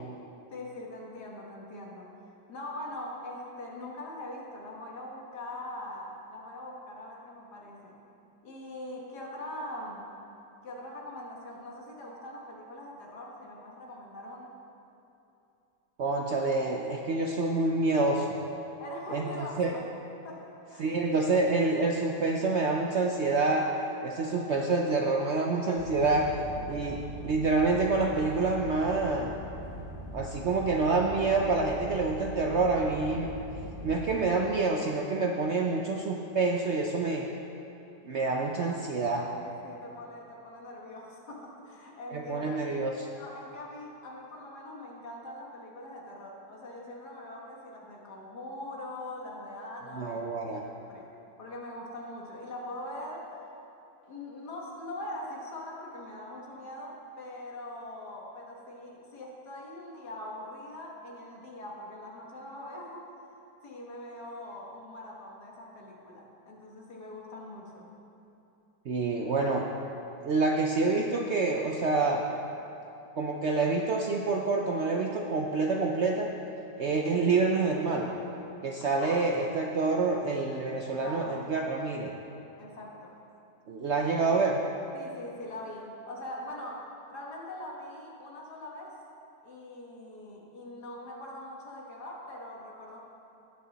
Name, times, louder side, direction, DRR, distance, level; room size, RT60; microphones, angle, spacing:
voice 1, 0.5-2.1 2.5-8.0 8.4-10.2 10.6-14.6 18.8-19.8 20.2-21.0 25.9-26.0 26.6-27.1 39.4-42.5 43.1-53.4 54.1-63.1 63.6-67.9 78.8-79.3 80.9-81.5 82.6-83.2 84.9-89.0 89.4-93.0, left 1 dB, 70° left, -1 dB, 2.0 m, -42 dB
voice 2, 16.0-18.4 19.1-19.7 20.8-23.7 24.0-26.3 26.7-29.3 30.1-33.3 33.8-37.3 38.0-39.3 42.1-43.1 49.9-50.6 68.9-69.7 70.2-72.2 73.2-76.3 76.8-78.1 78.6-82.1 83.7-84.6, right 3 dB, 60° right, 1 dB, 0.7 m, -27 dB
sound 1, 25.8-34.2, equal, 10° right, 2.0 m, -42 dB
18.0 x 6.7 x 4.0 m, 2.8 s
omnidirectional pair, 1.8 m